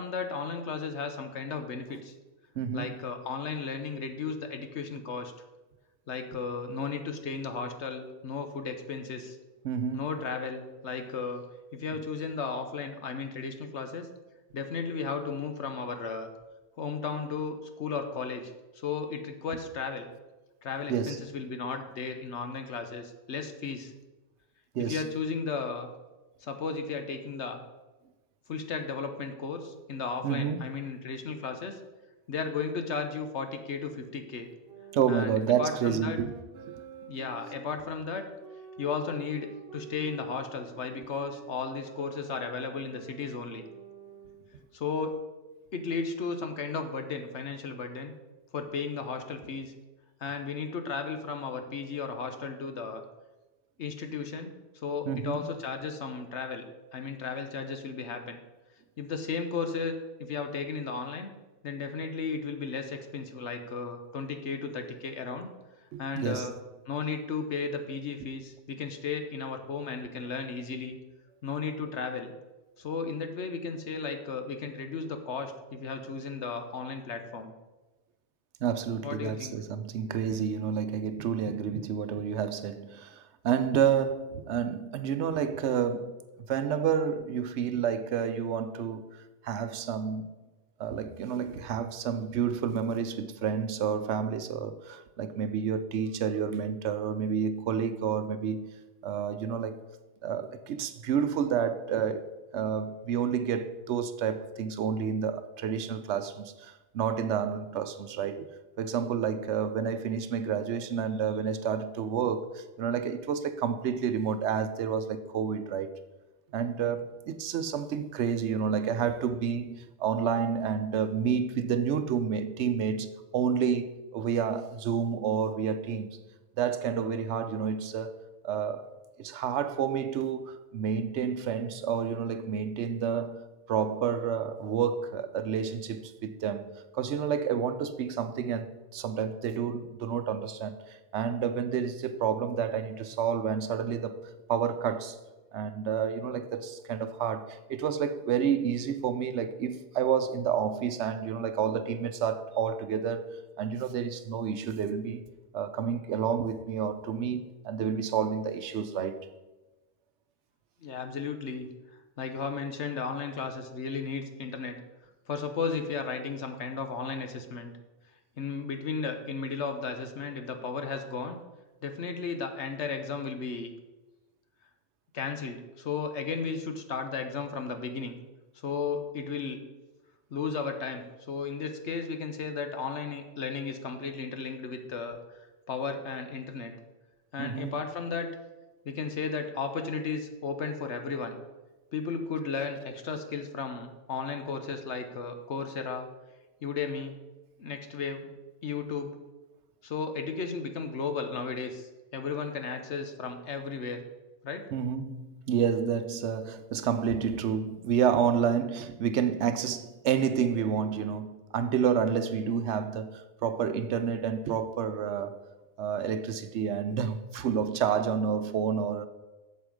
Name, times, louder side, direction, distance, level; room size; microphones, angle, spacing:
voice 1, 0.0-2.1 2.7-5.3 6.1-9.4 9.9-11.5 11.7-14.1 14.5-16.3 16.8-20.1 20.6-23.9 24.8-25.9 26.4-27.6 28.5-31.8 32.3-34.5 35.1-36.2 37.1-38.3 38.8-43.6 44.7-45.2 45.7-48.1 48.5-49.7 50.2-53.0 53.8-56.6 56.9-58.4 59.0-61.3 61.6-65.5 66.0-66.5 66.9-71.0 71.4-72.3 72.8-77.5 79.0-79.6 160.8-161.7 162.2-164.8 165.3-167.7 168.4-171.4 171.8-173.7 175.1-178.2 178.5-179.7 180.3-186.8 187.3-188.3 188.8-191.4 191.9-196.1 196.6-197.2 197.6-198.3 198.6-199.2 199.8-204.0 204.4-204.7, left 5 dB, 70° left, 1.2 m, -34 dB
voice 2, 2.6-2.9 9.6-10.1 20.9-21.2 24.7-25.0 30.2-30.6 34.9-36.4 36.7-36.8 55.1-55.4 65.9-66.5 78.6-90.3 90.8-98.7 99.0-99.8 100.2-108.5 108.8-115.9 116.5-126.1 126.6-128.9 129.2-145.2 145.5-155.2 155.5-159.3 187.4-187.8 204.7-215.4 215.8-219.1, right 7 dB, 70° right, 0.9 m, -30 dB
sound 1, 34.6-44.6, right 7 dB, 55° right, 1.0 m, -49 dB
8.0 x 7.0 x 5.1 m
omnidirectional pair, 1.3 m